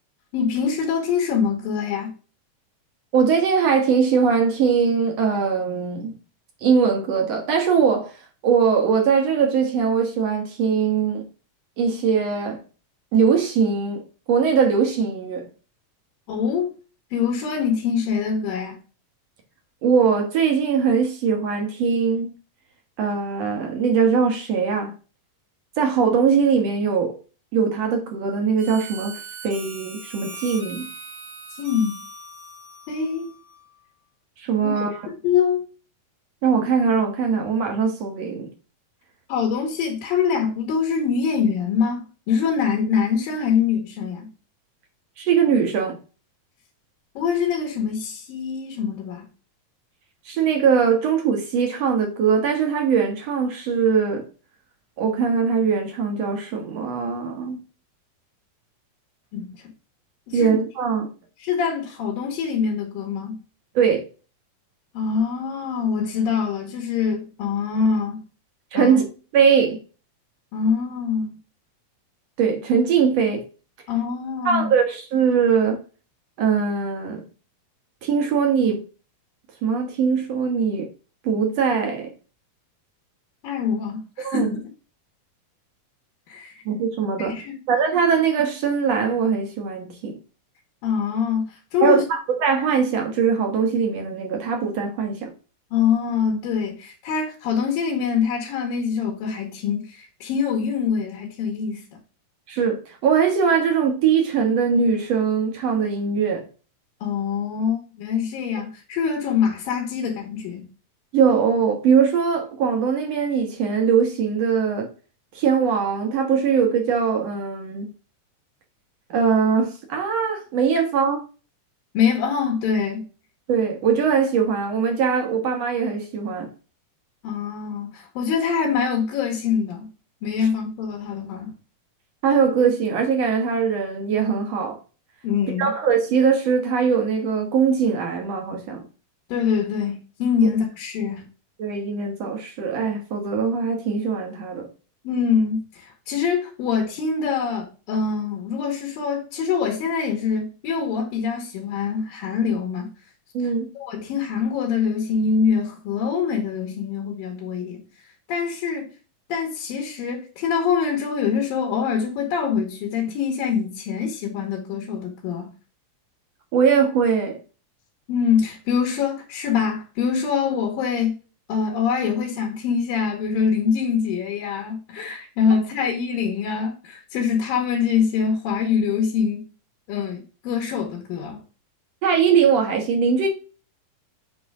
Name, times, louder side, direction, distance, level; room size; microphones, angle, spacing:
voice 1, 0.3-2.1 16.3-16.7 17.1-18.8 31.6-32.0 32.9-33.3 34.6-34.7 35.1-35.6 39.3-44.3 47.2-49.3 59.3-59.7 60.3-60.5 61.4-63.4 64.9-68.2 68.7-69.0 70.5-71.4 73.9-74.7 83.4-84.6 86.3-86.6 87.2-87.6 90.8-92.1 95.7-101.8 107.0-110.7 121.9-123.0 127.2-129.9 130.2-131.5 135.2-135.7 139.3-141.3 145.0-152.9 153.7-157.8 158.3-158.9 159.3-165.5 168.1-171.1 171.5-179.4 179.9-181.4, left 6 dB, 90° left, 3.0 m, -24 dB
voice 2, 3.1-6.1 6.6-8.1 8.4-11.3 11.8-12.6 13.1-14.0 14.3-15.5 19.8-22.3 23.0-24.9 25.8-27.1 27.5-30.9 34.4-34.9 36.4-38.5 45.2-46.0 50.3-54.3 55.0-57.6 60.3-61.1 63.8-64.0 68.7-69.0 69.3-69.8 72.4-73.4 74.5-75.8 76.4-77.2 78.0-78.8 79.6-80.9 81.2-82.1 84.2-84.6 86.7-87.4 87.7-90.2 91.8-95.3 102.5-106.4 111.1-114.9 115.3-117.9 119.1-121.2 123.5-126.5 132.2-134.8 135.6-138.8 141.6-144.7 153.3-153.7 166.5-167.4 182.0-183.3, right 6 dB, 60° right, 2.0 m, -21 dB
Harmonica, 28.6-33.8, right 3 dB, 85° right, 3.8 m, -40 dB
7.8 x 3.2 x 4.8 m
omnidirectional pair, 4.0 m